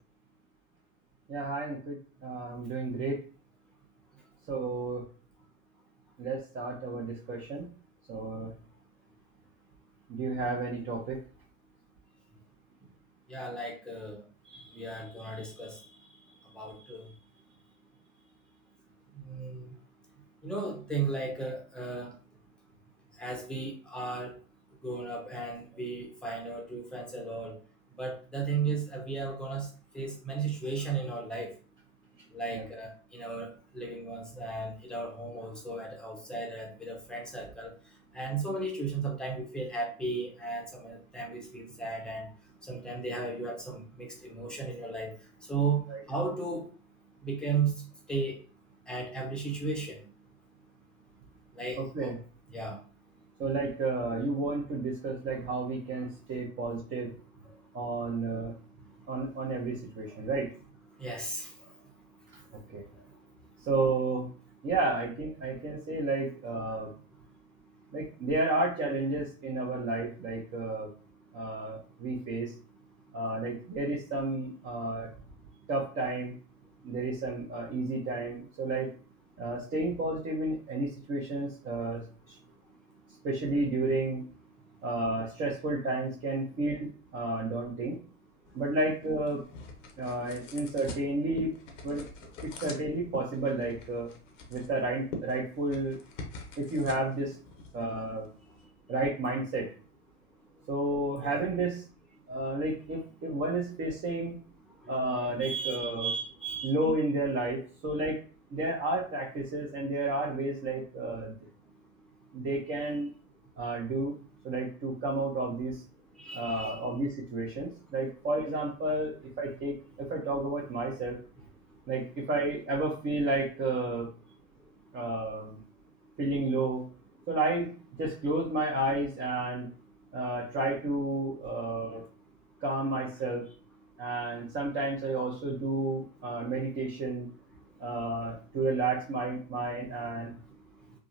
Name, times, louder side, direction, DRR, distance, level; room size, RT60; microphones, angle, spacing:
voice 1, 1.3-3.2 4.5-5.0 6.2-7.7 8.1-8.5 10.1-11.2 32.5-32.7 45.9-46.0 51.9-52.2 53.4-57.1 57.7-58.5 59.1-60.5 62.7-62.8 63.6-64.3 64.6-66.9 67.9-70.9 71.3-72.5 73.1-75.1 75.7-76.3 76.8-78.9 79.4-82.3 83.2-84.2 84.8-88.0 88.5-89.4 90.0-91.5 91.8-92.0 92.6-94.1 94.5-96.0 96.6-97.3 97.7-98.3 98.9-99.7 100.7-101.8 102.3-104.4 104.9-106.1 106.6-108.2 108.5-111.3 112.3-113.1 113.6-114.1 114.4-115.8 116.3-121.2 121.9-124.1 124.9-125.6 126.2-126.9 127.3-127.7 128.0-129.7 130.1-132.0 132.6-133.5 134.0-137.3 137.8-140.3, right 2 dB, 25° right, -3 dB, 0.8 m, -31 dB
voice 2, 13.3-14.2 14.5-15.8 16.5-17.1 19.3-19.7 20.4-22.1 23.2-24.3 24.8-27.5 28.0-29.7 29.9-31.5 32.3-33.5 33.7-37.7 38.1-42.3 42.7-45.1 45.5-45.8 46.1-46.6 47.2-47.7 48.1-48.4 48.9-50.0 51.6-52.1 52.5-52.8 61.0-61.5 101.2-101.5 104.8-106.7 112.8-112.9 116.2-116.9, right 4 dB, ahead, -1 dB, 0.8 m, -35 dB
sound 1, 88.5-98.7, left 2 dB, 70° left, 0.9 m, -45 dB
3.6 x 2.0 x 2.6 m, 0.39 s
hypercardioid pair, 105°, 40 cm